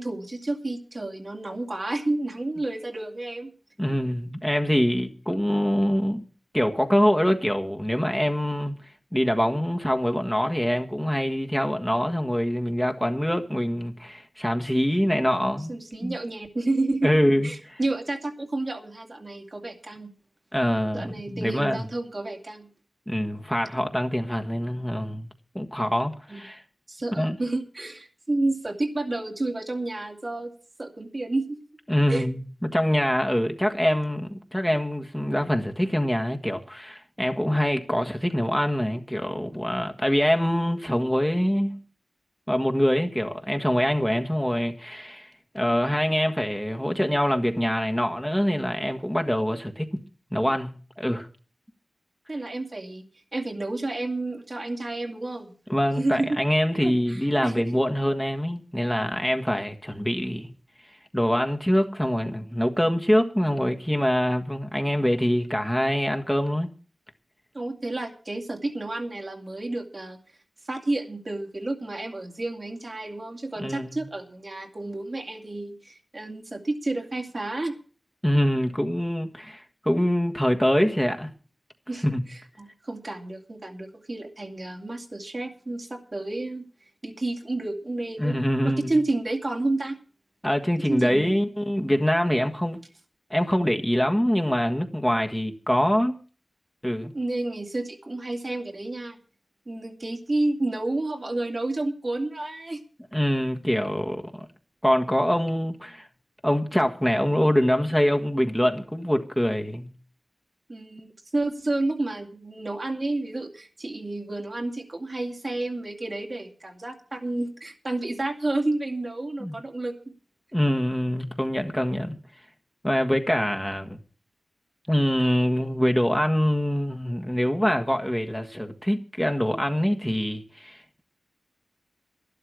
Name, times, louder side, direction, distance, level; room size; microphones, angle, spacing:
voice 1, 0.0-3.5 15.7-20.1 20.9-22.7 26.3-26.4 26.9-30.5 30.8-31.6 32.1-32.3 52.3-53.0 53.3-55.5 56.0-56.4 56.8-57.6 67.5-70.2 70.6-77.8 81.9-86.7 87.0-88.4 88.6-90.0 90.9-91.3 97.1-99.2 99.7-102.8 110.7-120.1, right 2 dB, 50° right, 2.7 m, -30 dB
voice 2, 3.8-6.3 6.5-8.7 9.1-16.2 17.0-17.5 20.5-21.8 23.1-25.3 25.5-26.6 27.1-27.4 31.9-41.8 42.5-50.0 50.3-51.3 55.7-60.5 61.1-66.7 73.6-74.0 78.2-81.3 82.0-82.2 88.2-88.9 90.4-92.8 93.3-96.2 96.8-97.1 103.1-104.5 104.8-106.1 106.4-109.9 119.4-119.5 120.5-122.2 122.8-124.0 124.9-131.0, equal, 5° left, 1.5 m, -24 dB
11.5 x 11.5 x 6.3 m
cardioid pair, 45°, 0 cm